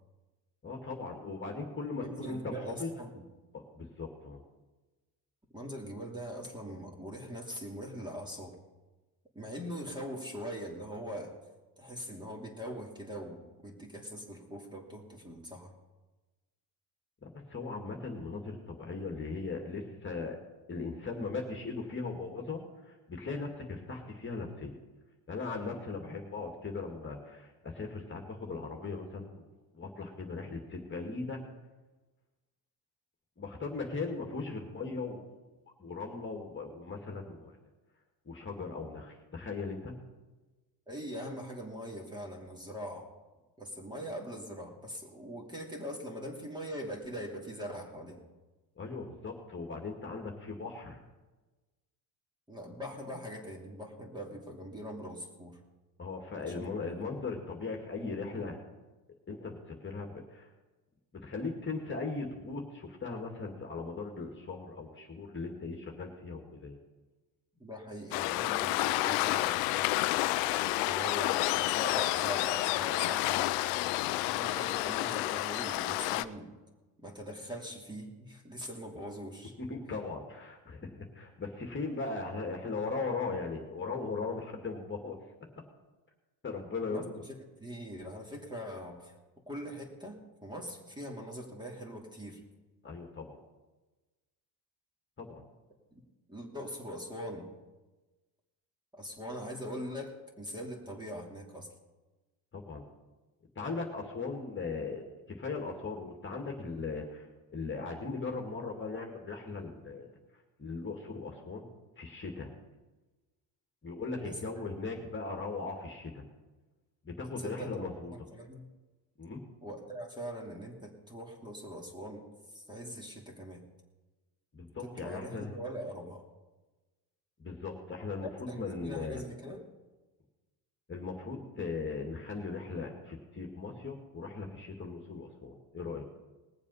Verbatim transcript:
اه طبعا، وبعدين كل ما تكون منظر انت الجبال محافظ. اصلا، آه، بالظبط اه. منظر الجبال ده اصلا مريح نفسي، مريح للاعصاب، مع انه يخوف شويه، اللي هو تحس ان هو بيتوه كده ويديك احساس بالخوف لو تهت في الصحراء. لا بس هو عامة المناظر الطبيعية اللي هي لسه الإنسان ما مدش إيده فيها وبوظها، بتلاقي نفسك ارتحت فيها نفسيا. يعني أنا عن نفسي أنا بحب أقعد كده لما أسافر، ساعات باخد العربية مثلا وأطلع كده رحلة صيد بعيدة، بختار مكان ما فيهوش غير مية و... ورملة و... ومثلا و... وشجر أو نخل، تخيل أنت. هي اهم حاجه الميه فعلا والزراعه، بس الميه قبل الزراعه بس، وكده كده اصلا ما دام في ميه يبقى كده يبقى في زرع حوالين. أيوه بالظبط، وبعدين أنت عندك في بحر. لا البحر بقى حاجه تاني، البحر بقى بيبقى جنبيه رمل وصخور اه، عشان فالمنظر الطبيعي في أي رحلة أنت بتسافرها بتخليك تنسى اي ضغوط شفتها مثلا في على مدار الشهر او الشهور اللي انت ايه شغال فيها وكده يعني. ده حقيقي. الواحد بيسافر اللي هو يظبط حاله سواء مثلا ايا كان الطريق هيبقى بعيد بس انا ما تدخلش فيه لسه ما بوظوش. طبعا. بس فين بقى، احنا إحنا وراه وراه يعني، وراه وراه لحد ما نبوظ. ربنا مصر يستر. فيها كتير على فكرة، وكل حتة في مصر فيها مناظر طبيعية حلوة كتير. ايوه طبعا. طبعا. الأقصر وأسوان، أسوان عايز أقول لك مثال للطبيعة هناك أصلا. طبعا. انت عندك اسوان، آه، كفايه الاثار، وانت عندك ال ال- عايزين نجرب مره بقى نعمل رحله ل- للاقصر واسوان في الشتاء. بيقول لك يا الجو سلام. هناك بقى روعه في الشتاء، بتاخد تصدق رحله ده وقتها مظبوطه. فعلا، مم. وقتها فعلا إن أنت تروح الأقصر وأسوان في عز الشتاء كمان بالظبط تطلع يعني رحلة احنا، ولا أروع. بالظبط احنا المفروض من تحجز لنا حاجة زي كده. المفروض آه، نخلي رحلة في الصيف مصيف ورحلة في الشتاء الأقصر وأسوان، ايه رأيك؟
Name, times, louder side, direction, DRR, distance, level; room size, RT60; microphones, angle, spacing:
voice 1, 0.6-2.9 3.5-4.4 17.2-20.4 20.7-24.8 25.3-29.5 29.7-31.4 33.4-35.4 35.8-37.6 38.3-40.0 48.8-51.0 56.0-58.6 59.3-60.5 61.1-66.8 79.6-85.2 86.4-87.0 92.8-93.4 95.2-95.4 102.5-102.8 103.6-107.3 107.5-110.1 110.6-111.7 112.0-112.5 113.8-116.2 117.0-118.1 119.2-119.4 124.5-125.5 127.4-129.2 130.9-136.0, left 4 dB, 25° left, 1 dB, 2.2 m, -38 dB
voice 2, 2.0-3.2 5.5-8.6 9.3-11.3 11.8-15.7 40.9-43.1 43.6-48.2 52.5-55.6 56.4-56.7 67.6-69.9 70.8-73.6 74.2-76.5 77.0-79.6 86.9-89.1 89.5-92.4 95.9-96.0 96.3-97.5 98.9-101.7 114.2-114.4 117.2-117.9 118.1-118.7 119.6-123.6 124.8-126.2 128.5-129.6, equal, 10° right, 0 dB, 2.7 m, -42 dB
Waves surf, 68.1-76.2, left 17 dB, 85° left, 0.6 m, -30 dB
20.0 x 7.3 x 5.6 m, 1.2 s
supercardioid pair, 95°, 45 cm